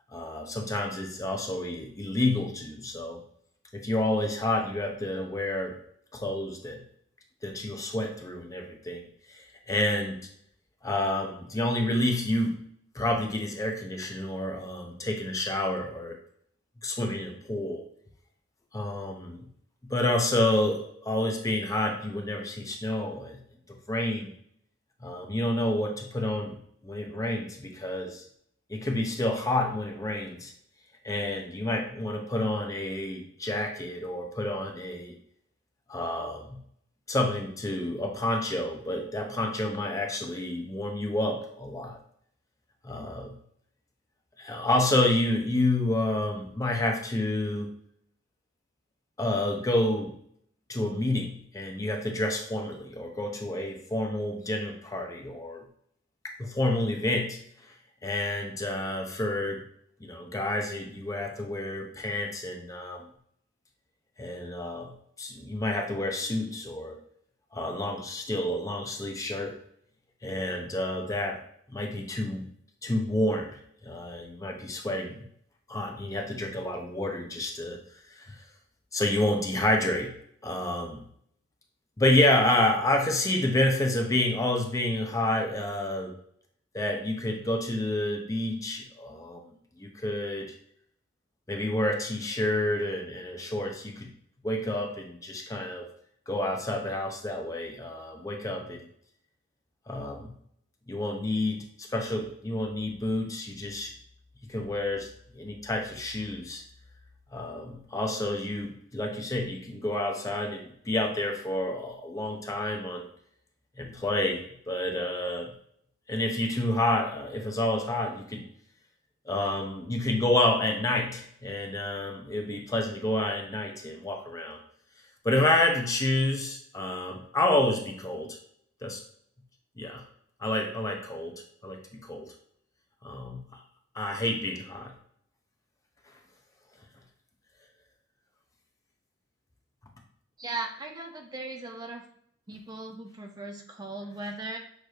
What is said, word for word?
Uh, sometimes it's also i- illegal to. So if you're always hot, you have to wear clothes that that you'll sweat through and everything. And um, the only relief you probably get is air conditioning or um, taking a shower or swimming in a pool. Um, but also, always being hot, you would never see snow and the rain. Um, you don't know what to put on when it rains because it could be still hot when it rains. And you might want to put on a jacket or put on a um, something to a poncho, but that poncho might actually warm you up a lot. Uh, Also, you you um, might have to uh, go to a meeting and you have to dress formally, or go to a formal dinner party or a formal event. And uh, for you know guys, you you have to wear pants and um, and uh, you might have to wear suits or uh, long still a long sleeve shirt, and uh, that might be too too warm. Uh, you might be sweating hot, and you have to drink a lot of water just to so you won't dehydrate. Um, but yeah, I, I could see the benefits of being always being hot. Uh, that you could go to the beach. Um, you could maybe wear a t-shirt and, and a shorts. You could wake up and just kind of go outside the house that way. Uh, wake up and um, you won't need special. You won't need boots. You just you can wear any types of shoes. Um, also, you like you said, you can go outside and be out there for a long time on and play. But uh, and if you're too hot, uh, if it's always hot, you could um, you could go out at night, and um, it would be pleasant to go out at night and walk around. But if I had to choose, um, I'll always be cold. That's yeah. I like I like cold. I like to be cold. Um, I hate being hot. Yeah, I know that there is a lot of people who prefers cold weather.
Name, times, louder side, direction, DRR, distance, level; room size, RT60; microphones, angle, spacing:
voice 1, 0.1-3.2 3.7-5.8 6.1-6.8 7.4-9.0 9.3-10.3 10.8-12.6 12.9-16.2 16.8-17.8 18.7-19.5 19.8-23.4 23.9-24.3 25.0-28.2 28.7-30.5 31.0-35.2 35.9-36.6 37.1-42.0 42.8-43.4 44.4-47.7 49.2-50.1 50.7-55.6 56.4-57.4 58.0-59.6 60.0-63.1 64.2-67.0 67.5-69.6 70.2-71.4 71.7-72.5 72.8-73.6 73.8-75.2 75.7-77.8 78.1-78.3 78.9-80.1 80.4-81.0 82.0-86.2 86.7-89.4 89.8-90.5 91.5-94.1 94.4-95.9 96.3-98.9 99.9-100.3 100.9-103.9 104.5-105.1 105.4-106.6 107.3-113.1 113.8-115.5 116.1-118.4 119.3-124.6 125.2-128.4 128.8-129.0 129.8-130.0 130.4-132.3 133.0-133.4 133.9-134.9, left 1 dB, 20° left, 3 dB, 0.6 m, -29 dB
voice 2, 140.4-142.0 142.5-144.6, right 2 dB, 20° right, 3 dB, 0.6 m, -38 dB
6.4 x 2.6 x 3.0 m, 0.66 s
head